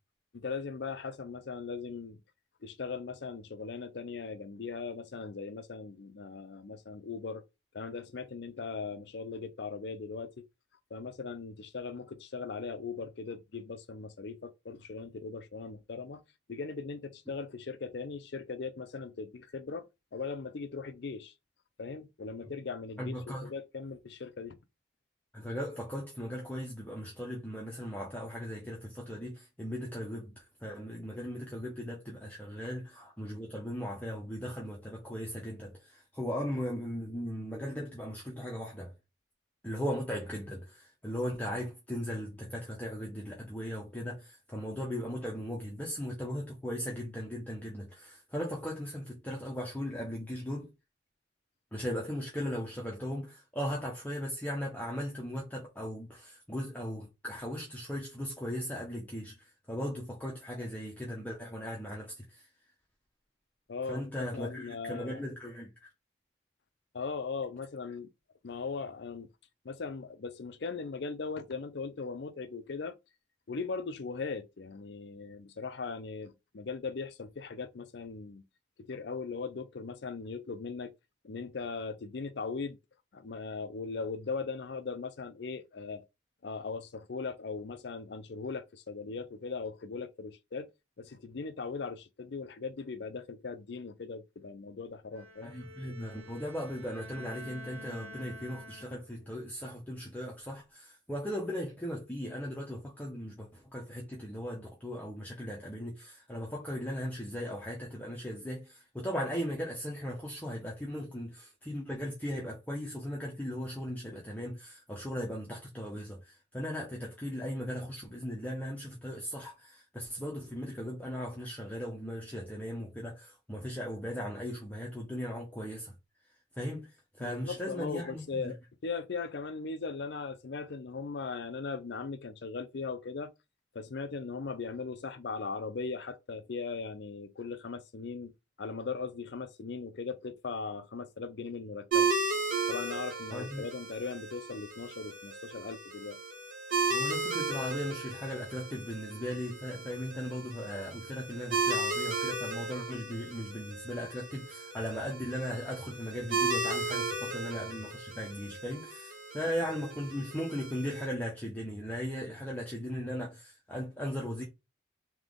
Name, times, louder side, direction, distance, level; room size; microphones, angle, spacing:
voice 1, 0.3-2.2 2.6-7.4 7.7-10.5 10.9-16.2 16.5-21.3 21.8-24.6 63.7-65.2 66.9-68.1 68.4-69.3 69.6-73.0 73.5-78.4 78.8-80.9 81.2-82.8 83.1-86.0 86.4-90.7 91.0-95.5 127.2-128.6 128.8-133.3 133.7-138.3 138.6-142.1 142.7-146.2, left 4 dB, 60° left, 0.5 m, -39 dB
voice 2, 23.0-23.5 25.3-38.9 39.6-50.7 51.7-62.5 63.9-65.9 95.4-125.9 126.6-128.5 143.3-143.7 146.9-164.4, equal, 10° left, 0.7 m, -38 dB
Bowed string instrument, 95.1-99.3, equal, 75° right, 1.4 m, -48 dB
sound 1, 141.9-161.1, right 3 dB, 40° right, 1.2 m, -35 dB
3.5 x 2.9 x 3.7 m
head